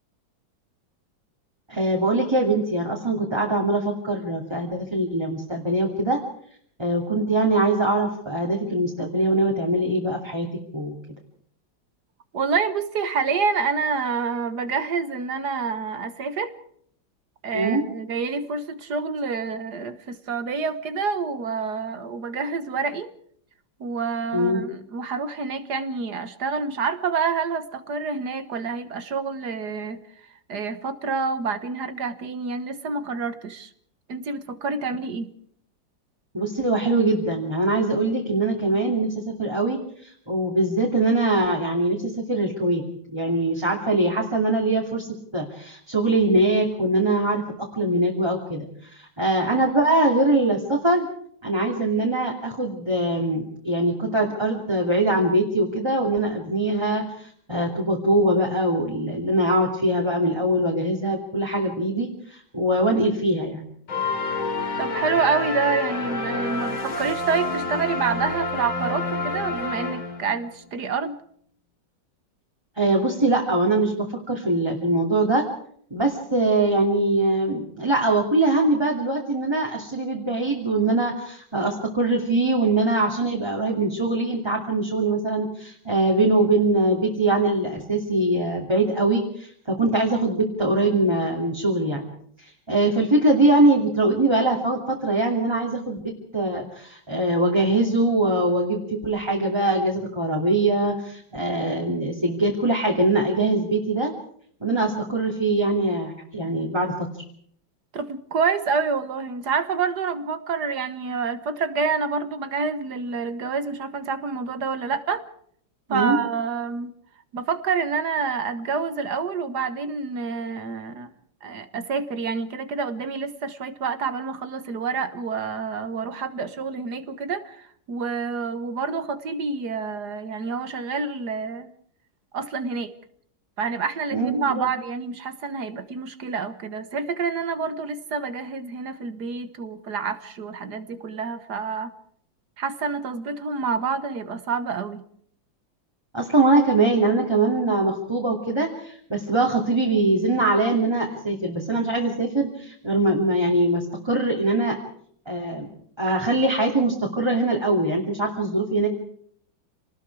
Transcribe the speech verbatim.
أه بقول لك يا بنتي، انا اصلا كنت قاعده عماله افكر في اهدافي المستقبليه وكده. أه وكنت يعني عايزه اعرف اهدافك المستقبليه وناويه تعملي ايه بقى في حياتك وكده. والله بصي، حاليا انا بجهز ان انا اسافر. آه، امم. جايلي فرصة شغل آه، في السعودية وكده و- وبجهز ورقي و- امم. وهروح هناك يعني اشتغل. مش عارفة بقى هل هستقر هناك ولا هيبقى شغل آه، آه، فترة وبعدين هرجع تاني، يعني لسه ما قررتش. انتي بتفكري تعملي ايه؟ بصي، هو حلو جدا. يعني انا عايزه اقول لك ان انا كمان نفسي اسافر قوي، وبالذات ان انا يعني نفسي اسافر الكويت. يعني مش عارفه ليه، حاسه ان انا ليا فرصه شغل هناك، وان انا هعرف اتاقلم هناك بقى وكده. آه، انا بقى غير السفر، انا عايزه ان انا اخد آم، يعني قطعه ارض بعيده عن بيتي وكده، وان انا ابنيها آه، طوبه طوبه بقى، واللي انا اقعد فيها بقى من الاول واجهزها بكل حاجه بايدي و- وانقل فيها يعني. طب حلو قوي ده. يعني ب- ما بتفكريش طيب تشتغلي بعدها في العقارات وكده بما انك عايزة تشتري ارض؟ آه، بصي، لا، وانا مش بفكر في ال- في الموضوع ده. بس آه، يعني آه، لا، هو كل همي بقى دلوقتي ان انا اشتري بيت بعيد، وان انا آه، استقر فيه، وان انا عشان يبقى قريب من شغلي. انت عارفه ان شغلي مثلا آه، بينه وبين بيتي يعني الاساسي آه، بعيد قوي. فكنت عايزه اخد بيت قريب م- من شغلي يعني. آه، فالفكرة دي يعني بتراودني بقى لها فترة، يعني ان انا عايزة اخد بيت آه، آه، واجهزه و- واجيب فيه كل حاجة بقى، اجهزة كهربية، آه، سجاد، كل حاجة، ان انا اجهز بيتي ده، وان انا استقر فيه يعني يعني بعد فترة. طب كويس قوي والله. انت عارفه برضو انا بفكر يعني الفتره الجايه انا برضو بجهز لل- للجواز. مش عارفه انت عارفه الموضوع ده ولا لا؟ ف مم. بفكر ان انا اتجوز الاول وبعدين آه، اسافر. يعني كده كده قدامي لسه شويه وقت عبال ما اخلص الورق و- واروح ابدا شغل هناك وكده. و- وبرضو خطيبي آه، يعني هو شغال آه، اصلا هناك. فهنبقى احنا الاتنين مم. مع بعض. يعني مش حاسه ان هيبقى في مشكله او كده. بس هي الفكره ان انا برضو لسه بجهز هنا في البيت وفي العفش والحاجات دي كلها. ف حاسه ان تظبيطهم مع بعض هيبقى صعب قوي. اصلا وانا كمان يعني انا كمان مخطوبه وكده. بس بقى خطيبي بيزن عليا ان انا اسافر، بس انا مش عايزه اسافر غير ما ما- يعني ما استقر ان انا آه، اخلي حياتي مستقره هنا الاول. يعني انت مش عارفه الظروف هناك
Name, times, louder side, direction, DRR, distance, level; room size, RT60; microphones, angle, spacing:
voice 1, 1.7-6.2 6.8-10.9 17.5-17.8 24.3-24.6 36.3-42.8 43.1-45.1 45.3-47.4 47.8-51.1 51.4-63.6 72.8-75.4 75.9-92.1 92.4-104.1 104.6-107.1 115.9-116.2 134.1-134.7 146.1-154.8 155.3-155.7 156.0-158.9, right 2 dB, 15° right, -1 dB, 2.8 m, -22 dB
voice 2, 12.3-16.5 17.4-23.1 23.8-30.0 30.5-33.7 34.1-35.3 64.8-71.2 107.9-115.2 115.9-116.9 117.3-121.1 121.4-131.7 132.3-132.9 133.6-141.9 142.6-145.0, right 5 dB, 55° right, 12 dB, 1.8 m, -27 dB
Success Triumph Resolution Sound Effect, 63.9-70.5, left 3 dB, 85° left, 4.1 m, -28 dB
27.5 x 19.5 x 4.8 m, 0.63 s
omnidirectional pair, 2.2 m